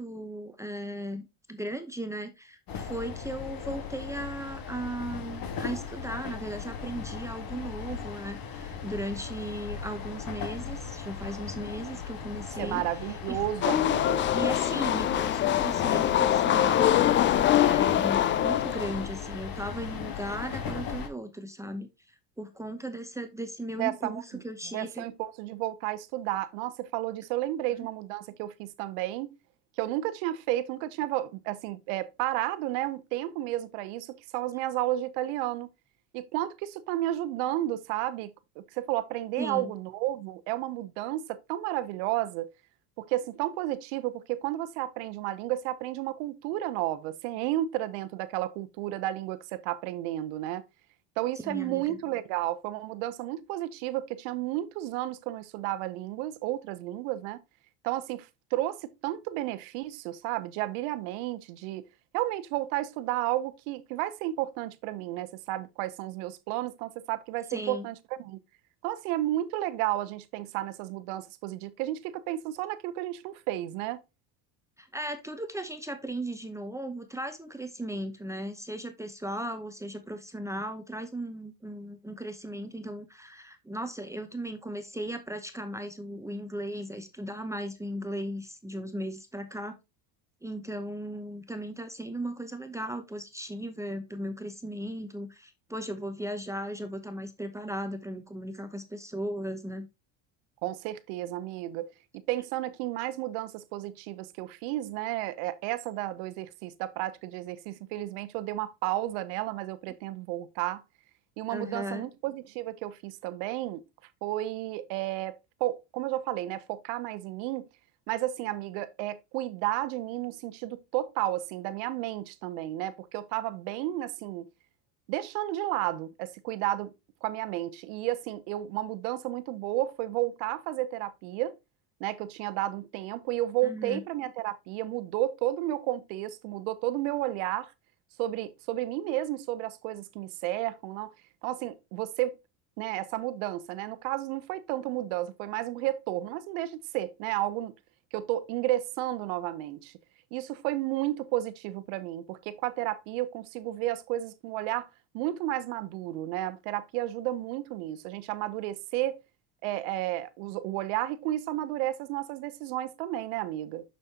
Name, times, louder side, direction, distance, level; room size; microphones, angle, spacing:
voice 1, 0.0-12.8 13.1-13.4 14.3-25.1 27.7-27.9 39.4-39.7 51.4-52.0 67.5-67.9 74.8-89.8 90.4-99.9 111.5-112.1 133.6-134.0, right 1 dB, 5° right, 0.8 m, -37 dB
sound 1, 2.7-21.1, left 6 dB, 45° left, 1.6 m, -38 dB
voice 2, 12.6-14.3 23.8-24.4 24.7-29.3 29.8-35.7 36.1-38.3 38.6-42.5 43.0-50.6 51.2-57.4 57.8-61.9 62.1-68.4 68.8-74.0 100.6-101.9 102.1-110.8 111.4-113.8 114.2-117.7 118.1-124.5 125.1-126.9 127.2-131.5 132.0-137.7 138.2-141.1 141.4-142.4 142.8-147.7 148.1-149.9 150.3-154.9 155.1-159.2 159.6-163.8, right 15 dB, 70° right, 0.9 m, -32 dB
sound 2, 13.6-19.1, left 11 dB, 25° left, 0.3 m, -24 dB
6.6 x 6.4 x 2.9 m
supercardioid pair, 105°, 48 cm